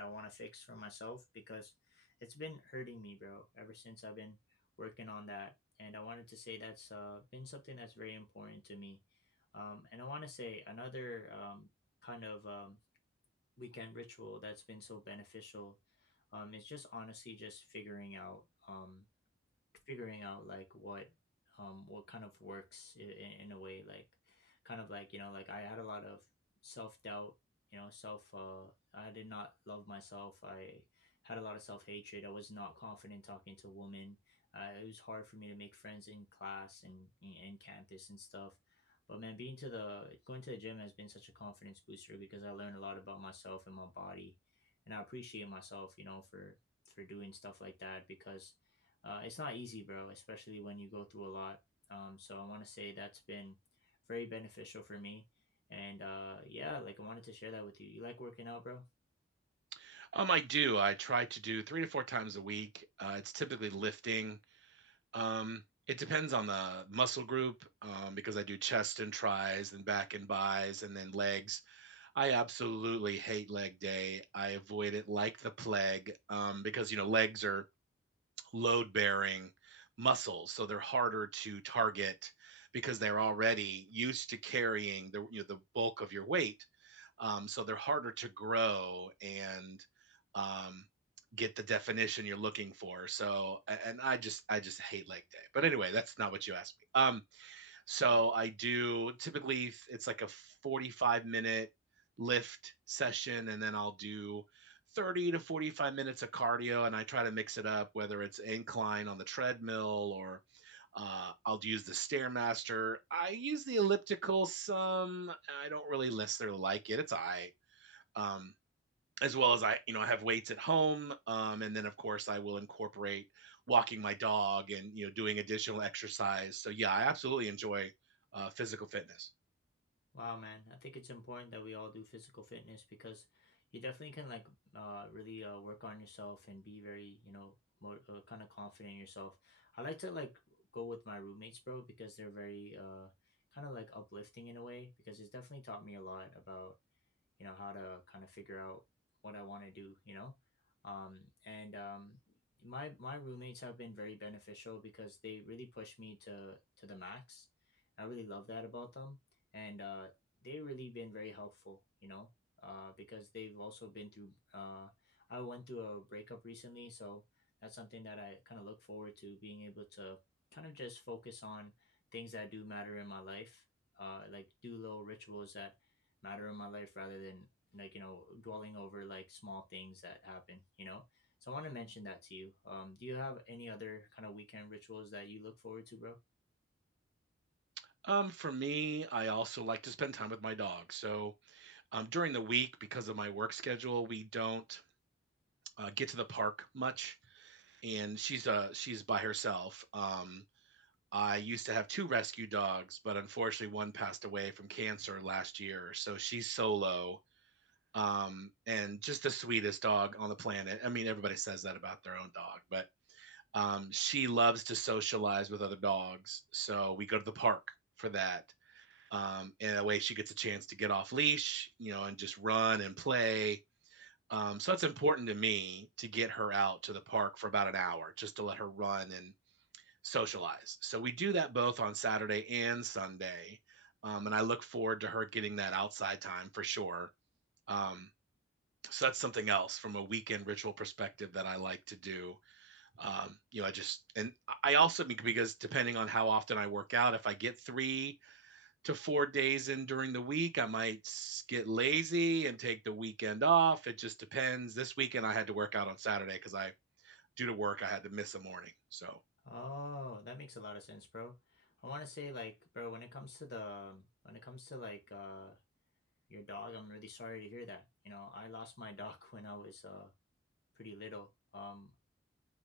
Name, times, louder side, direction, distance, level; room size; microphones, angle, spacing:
voice 1, 0.0-4.4 4.8-9.0 9.5-11.7 12.0-12.8 13.6-15.8 16.3-19.1 19.9-21.1 21.5-26.2 26.6-27.3 27.7-34.2 34.5-38.5 39.1-44.3 44.9-46.6 46.9-48.5 49.0-51.6 51.9-53.6 54.1-55.2 55.7-58.8 130.1-137.5 137.8-140.4 140.7-143.1 143.5-146.7 147.4-148.8 149.2-150.4 150.8-152.2 152.6-157.5 158.0-159.2 159.5-160.1 160.4-162.3 162.6-164.9 165.3-167.2 167.6-170.2 170.5-171.7 172.1-173.6 173.9-175.7 176.2-181.0 181.4-186.2 259.4-265.6 266.3-270.1 270.8-272.0, left 2 dB, 60° left, 1.3 m, -47 dB
voice 2, 59.8-64.4 65.1-65.6 65.9-77.6 78.5-86.5 86.9-89.8 90.3-90.8 91.3-101.7 102.2-110.4 110.6-117.5 117.8-118.5 119.2-127.9 128.3-129.3 188.0-194.8 195.8-200.4 201.1-207.2 207.9-212.8 213.2-217.6 218.0-218.4 218.8-218.9 219.1-223.6 224.0-229.3 230.0-233.6 234.0-237.1 237.7-238.1 238.8-242.4 242.6-244.3 244.6-256.7 257.1-259.2, right 4 dB, 70° right, 0.7 m, -35 dB
4.8 x 3.1 x 2.7 m
head